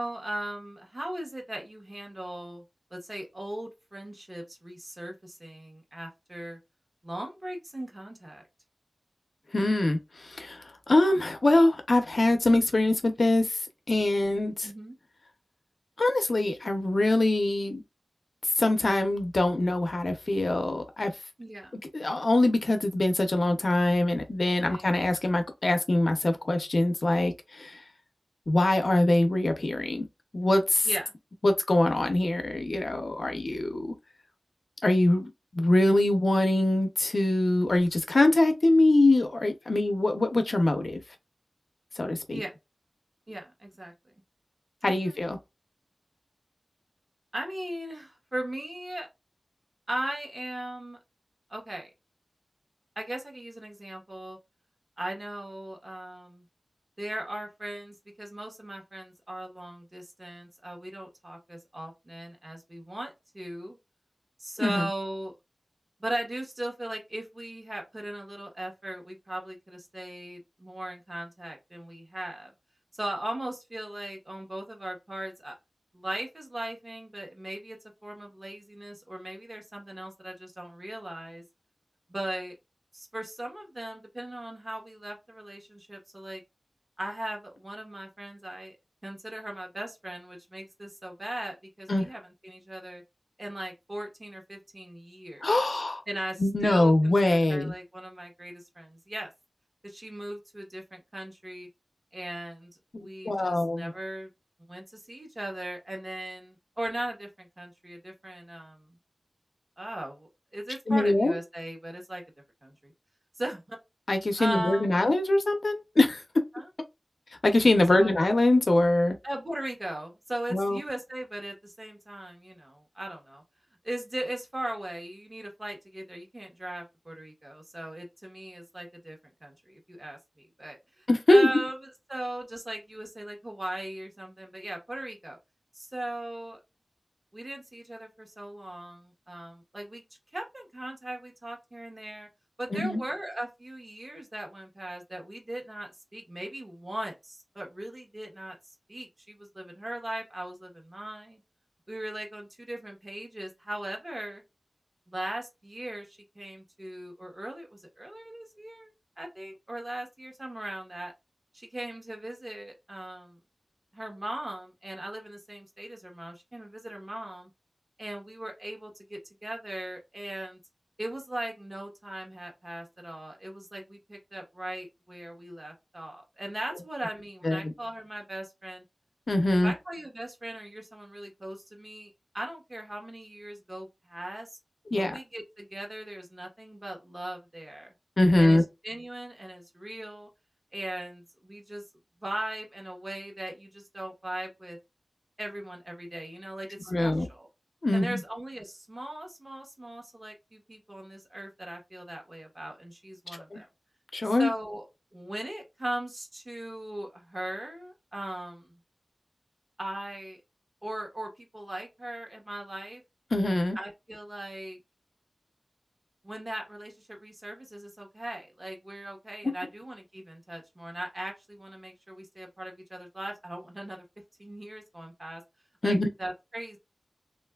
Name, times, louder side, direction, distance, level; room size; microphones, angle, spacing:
voice 1, 0.0-2.6 2.9-6.6 7.0-8.5 14.6-14.9 21.4-21.7 24.6-24.9 30.8-31.1 39.7-39.9 42.3-42.5 43.3-44.1 44.8-45.2 47.3-49.1 49.9-51.0 51.5-51.9 53.0-54.4 55.0-56.4 57.0-63.8 64.4-65.3 66.0-72.5 72.9-75.5 75.9-77.8 78.0-81.4 82.1-82.6 82.9-86.4 87.0-88.8 89.0-93.0 93.4-95.6 96.1-99.3 99.8-101.7 102.1-102.7 103.0-104.3 104.7-108.9 109.8-112.2 112.6-112.9 113.4-113.8 114.4-115.0 116.5-116.7 117.9-118.1 119.2-123.4 123.8-135.4 135.7-136.6 137.3-140.0 140.3-142.3 142.6-148.6 148.9-151.4 151.9-154.4 155.1-158.9 159.2-161.1 161.5-163.4 163.9-167.5 168.0-170.6 171.0-178.8 179.5-184.6 184.9-187.9 188.4-190.3 190.7-191.8 192.2-194.8 195.4-197.5 197.9-203.7 204.2-204.9 205.1-208.7 209.8-210.4 210.8-213.0 213.7-214.8 216.2-224.0 224.4-225.4 225.8-226.8, right 1 dB, 40° right, 1.1 m, -38 dB
voice 2, 9.5-10.0 10.3-13.5 13.9-14.7 16.0-17.8 18.6-21.1 21.9-27.7 28.5-30.1 30.3-30.9 31.4-33.9 34.8-41.0 42.0-42.4 44.8-45.4 64.6-64.9 91.9-92.1 95.4-96.0 96.4-97.7 102.9-103.9 110.9-111.3 114.1-116.2 117.4-119.2 120.5-120.8 131.1-131.5 142.7-143.0 177.4-177.7 179.3-179.7 184.9-185.2 188.2-188.6 196.9-197.3 197.8-198.2 203.5-203.6 204.1-204.5 213.3-213.8 225.8-226.1, left 2 dB, 75° left, 0.6 m, -24 dB
3.2 x 2.5 x 2.3 m
wide cardioid pair, 60°, 0 cm